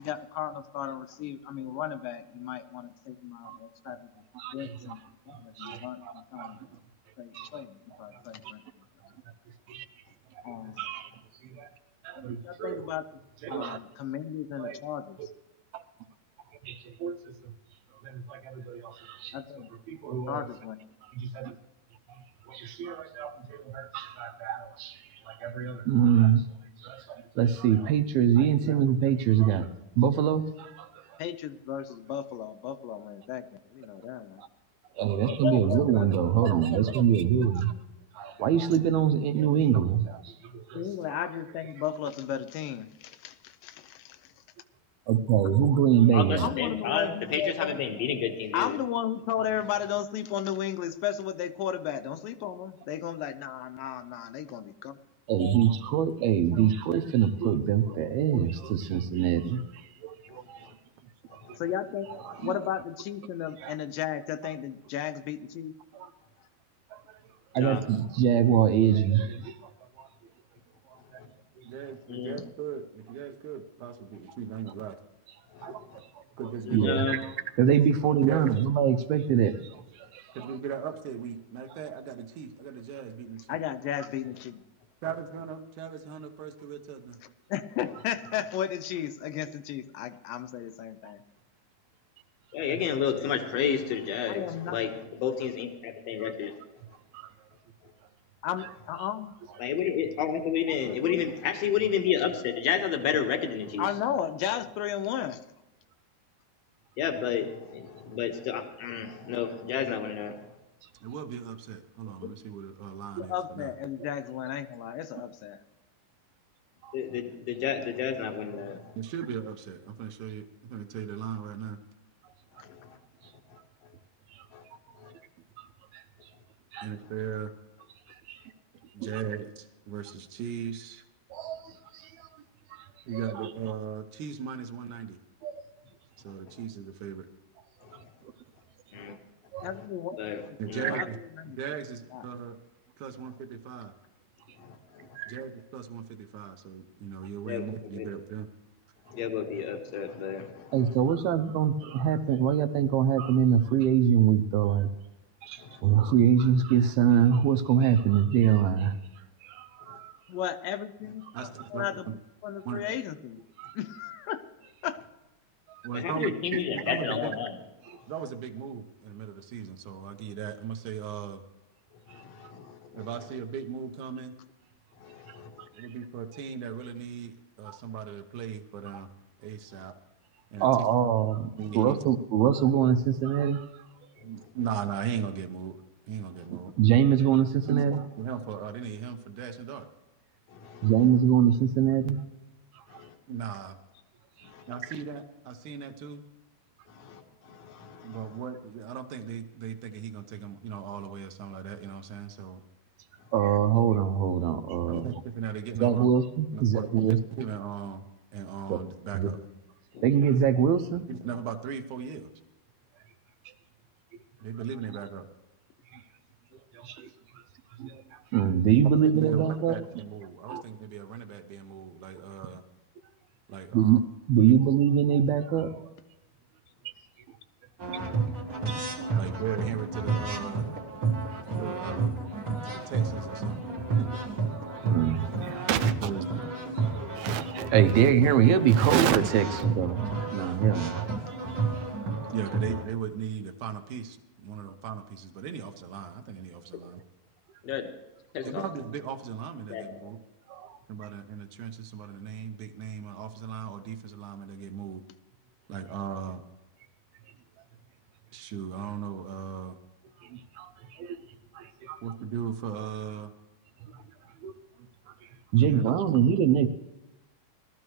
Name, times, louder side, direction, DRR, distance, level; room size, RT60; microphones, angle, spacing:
voice 1, 0.0-4.1 4.5-5.0 5.3-6.7 7.2-8.6 10.4-10.8 12.2-13.0 13.5-15.2 19.3-19.7 20.3-20.9 31.2-34.4 35.3-36.8 40.7-44.2 46.4-47.8 48.5-55.0 55.4-55.6 61.6-62.1 62.4-65.7 72.4-72.5 83.5-84.6 87.2-91.2 94.3-94.9 98.4-99.3 100.9-101.3 103.8-105.4 112.2-112.3 113.2-115.6 139.6-140.4 140.9-141.6 142.1-142.3 160.3-163.4 163.7-164.5 164.8-165.0, left 10 dB, 80° left, 12 dB, 2.3 m, -34 dB
voice 2, 4.4-4.7 5.3-6.5 7.3-7.5 9.7-9.9 10.8-11.1 11.5-11.7 12.0-12.9 13.4-13.8 14.6-14.8 15.7-15.8 16.6-17.3 18.1-19.4 19.9-20.4 21.2-21.5 22.5-25.0 25.3-26.5 26.8-29.7 30.0-30.9 34.4-34.5 35.0-37.7 38.2-40.8 41.1-41.2 45.1-46.5 55.3-59.6 60.0-60.7 61.5-61.6 62.3-62.5 63.6-63.7 66.9-67.0 67.5-69.6 70.0-70.1 75.6-75.8 76.7-77.3 77.6-79.8 80.1-80.6 96.2-96.3 97.1-97.2 116.8-116.9 125.6-125.7 125.9-126.0 126.7-126.9 128.3-128.4 129.0-129.1 131.3-131.7 133.1-133.5 135.4-135.5 139.5-139.7 140.9-141.0 145.2-145.3 150.7-154.9 155.4-159.0 159.4-160.1 163.6-163.8 166.5-166.6 167.9-168.0 177.7-177.8 180.6-183.7 186.5-188.1 190.8-192.3 194.8-194.9 203.3-205.2 205.8-207.2 208.7-208.8 209.1-209.3 210.0-211.0 216.8-217.1 217.8-217.9 218.3-220.0 220.5-220.6 223.7-224.0 224.3-225.8 229.1-229.2 234.8-236.1 236.9-241.1 250.5-250.7 260.3-261.2 261.6-262.0 264.4-264.5 265.5-266.7, right 9 dB, 85° right, 9 dB, 2.7 m, -24 dB
voice 3, 46.1-48.8 61.4-61.6 67.6-67.8 71.2-71.3 72.1-72.4 75.5-76.0 76.7-77.2 92.5-96.5 99.6-103.9 107.0-110.4 116.9-119.0 122.6-122.9 124.5-124.6 125.0-125.1 137.9-138.1 138.9-139.2 139.6-139.7 140.2-140.4 140.7-141.0 144.6-145.0 147.5-147.7 147.9-148.1 149.1-150.7 155.6-155.8 159.9-160.0 165.9-167.6 172.1-173.3 175.0-175.6 190.5-190.9 192.9-193.1 194.4-194.6 196.9-198.4 209.9-210.0 247.6-247.9 248.3-248.7 249.7-250.1, left 8 dB, 55° left, 5 dB, 2.0 m, -31 dB
voice 4, 71.7-75.0 76.4-76.9 78.2-78.6 80.4-83.4 85.0-87.2 111.0-113.7 119.0-121.8 126.8-127.5 128.9-131.0 133.1-135.2 136.2-137.3 140.6-141.2 141.6-142.6 143.0-143.9 145.3-148.5 161.3-161.9 162.7-162.8 165.8-167.3 168.1-171.4 172.9-174.3 175.8-177.3 177.6-179.1 179.4-179.9 180.5-180.7 181.6-182.0 184.2-185.8 186.1-186.7 187.7-189.9 193.3-193.8 194.7-196.2 198.0-202.6 204.9-206.1 206.5-208.0 208.3-209.4 211.1-212.3 214.4-215.3 219.1-219.4 219.7-222.6 223.5-224.0 224.4-224.6 229.2-230.6 231.6-232.2 232.6-233.6 234.0-234.1 235.6-236.3 242.3-247.0 248.4-250.2 250.9-255.0 255.7-256.4 258.3-259.8 262.0-263.3 265.5-265.9, right 8 dB, 65° right, 5 dB, 2.2 m, -37 dB
sound 1, 227.8-242.8, right 4 dB, 45° right, 1.2 m, -31 dB
20.0 x 13.5 x 3.2 m, 1.0 s
omnidirectional pair, 4.3 m